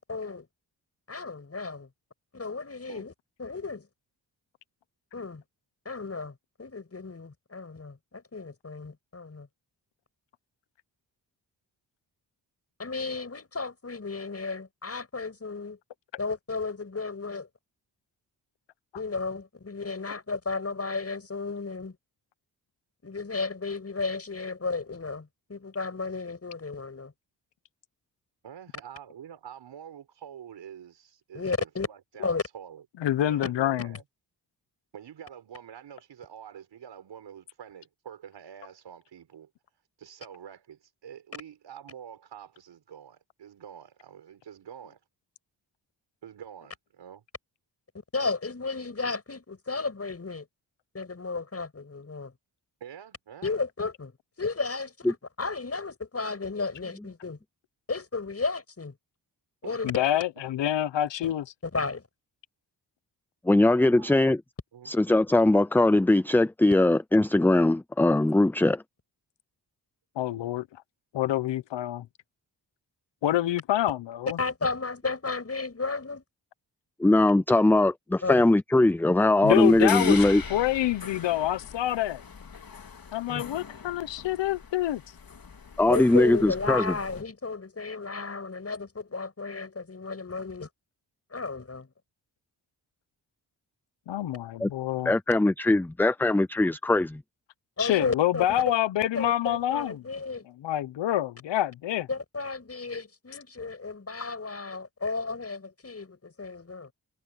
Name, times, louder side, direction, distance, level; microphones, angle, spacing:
voice 1, 0.1-0.5 1.1-1.9 2.3-3.1 3.4-3.9 5.1-5.4 5.9-9.5 12.8-15.8 16.2-17.5 18.9-22.0 23.0-27.1 31.3-31.9 32.2-32.4 48.1-50.5 50.9-52.3 53.4-54.1 54.4-57.4 57.9-59.0 59.6-59.9 61.2-61.3 61.6-62.0 74.4-76.2 78.2-78.4 83.3-83.5 85.9-90.7 91.3-91.9 97.8-98.7 99.1-100.5 102.1-106.9, left 4 dB, 35° left, 7.0 m, -33 dB
voice 2, 28.4-32.8 33.2-34.0 34.9-39.5 40.0-45.0 46.2-47.2 52.8-53.5 59.6-60.0 63.8-64.3 64.7-64.9, right 9 dB, 80° right, 5.8 m, -46 dB
voice 3, 33.0-33.9 59.8-61.4 70.2-70.7 71.1-72.1 73.2-74.4 79.4-80.2 80.5-82.2 83.1-85.0 94.1-95.1 97.8-100.0 100.6-102.1, left 13 dB, 90° left, 0.9 m, -27 dB
voice 4, 63.4-64.4 64.9-68.8 77.0-80.4 85.8-86.9 94.6-94.7 95.0-97.2, left 2 dB, 5° left, 0.4 m, -21 dB
sound 1, 79.5-87.2, left 5 dB, 55° left, 3.5 m, -41 dB
cardioid pair, 70°, 42 cm